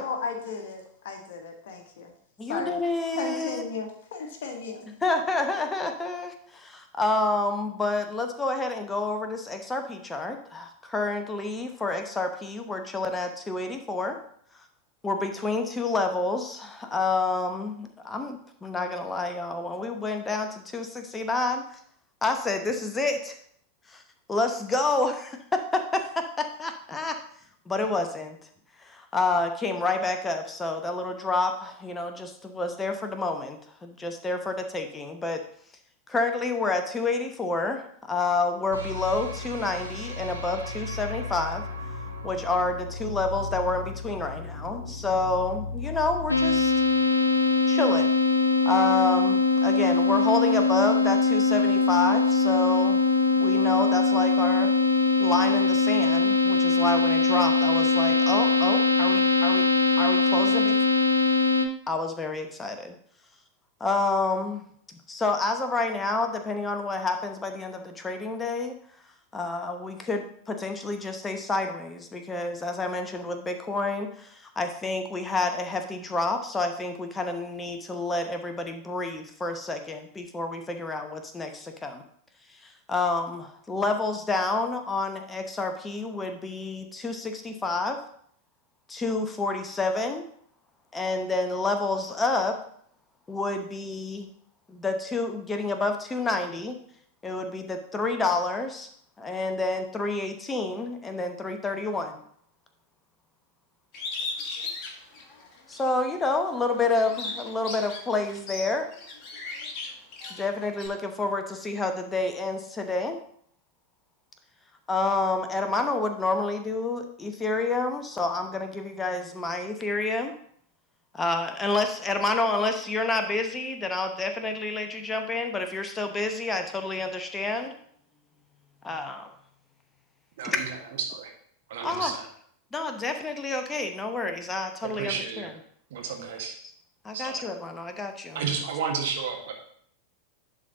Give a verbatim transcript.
Oh, I did it. I did it. Thank you. You Sorry. did it. Continue. Continue. um, but let's go ahead and go over this X R P chart. Currently, for X R P, we're chilling at two eighty-four. We're between two levels. Um, I'm not gonna lie, y'all. When we went down to two sixty-nine, I said, "This is it. Let's go." But it wasn't. Uh, came right back up. So that little drop, you know, just was there for the moment, just there for the taking. But currently we're at two eighty-four. Uh, we're below two ninety and above two seventy-five, which are the two levels that we're in between right now. So, you know, we're just chilling. Um, again, we're holding above that two seventy-five. So we know that's like our line in the sand, which is why when it dropped, I was like, oh, oh, are we, are we, are we closing? Bef-? I was very excited. Um, so as of right now, depending on what happens by the end of the trading day, uh, we could potentially just stay sideways because, as I mentioned with Bitcoin, I think we had a hefty drop. So I think we kind of need to let everybody breathe for a second before we figure out what's next to come. Um, levels down on X R P would be two sixty-five, two forty-seven, and then levels up would be the two, getting above two ninety, it would be the three dollars, and then three eighteen, and then three thirty-one. So, you know, a little bit of, a little bit of plays there. Definitely looking forward to see how the day ends today. Um, Hermano would normally do Ethereum, so I'm going to give you guys my Ethereum. Uh, unless, Hermano, unless you're not busy, then I'll definitely let you jump in. But if you're still busy, I totally understand. Uh, no, yeah, I'm sorry. Oh, no, definitely okay. No worries. I totally I understand. It. What's up, guys? I got sorry. you, Hermano. I got you. I just I wanted to show up, but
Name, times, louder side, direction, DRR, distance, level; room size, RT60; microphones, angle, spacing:
voice 1, 0.0-2.1 2.5-2.8 3.1-4.8, left 5 dB, 55° left, 4 dB, 1.4 m, -35 dB
voice 2, 2.4-3.6 5.0-14.2 15.0-21.8 22.2-23.3 23.9-24.0 24.3-27.2 27.7-28.4 28.8-35.4 36.1-37.8 38.1-41.6 42.2-46.7 47.7-48.1 48.7-53.0 53.4-54.7 55.2-59.7 60.0-60.8 61.9-63.0 63.8-64.7 65.1-68.7 69.3-82.0 82.9-88.0 88.9-90.2 90.9-92.6 93.3-94.3 94.7-96.8 97.2-98.9 99.2-102.2 105.7-108.9 110.3-113.2 114.9-120.3 121.1-127.7 128.8-129.3 130.4-130.6 131.8-132.2 132.7-135.5 137.0-138.4, left 3 dB, 15° left, 6 dB, 0.9 m, -29 dB
sound 1, 38.7-47.8, left 3 dB, 80° right, 1.2 m, -36 dB
sound 2, 46.3-61.7, left 3 dB, 85° left, 0.5 m, -22 dB
Bird, 103.9-105.9 106.4-110.9, left 3 dB, 35° left, 1.5 m, -37 dB
voice 3, 131.7-132.2 134.8-135.5 135.9-136.5 137.1-137.4 138.3-139.5, right 6 dB, 55° right, 2 dB, 1.5 m, -32 dB
11.0 x 4.0 x 3.9 m, 0.64 s
figure-of-eight pair, 90°, 0 cm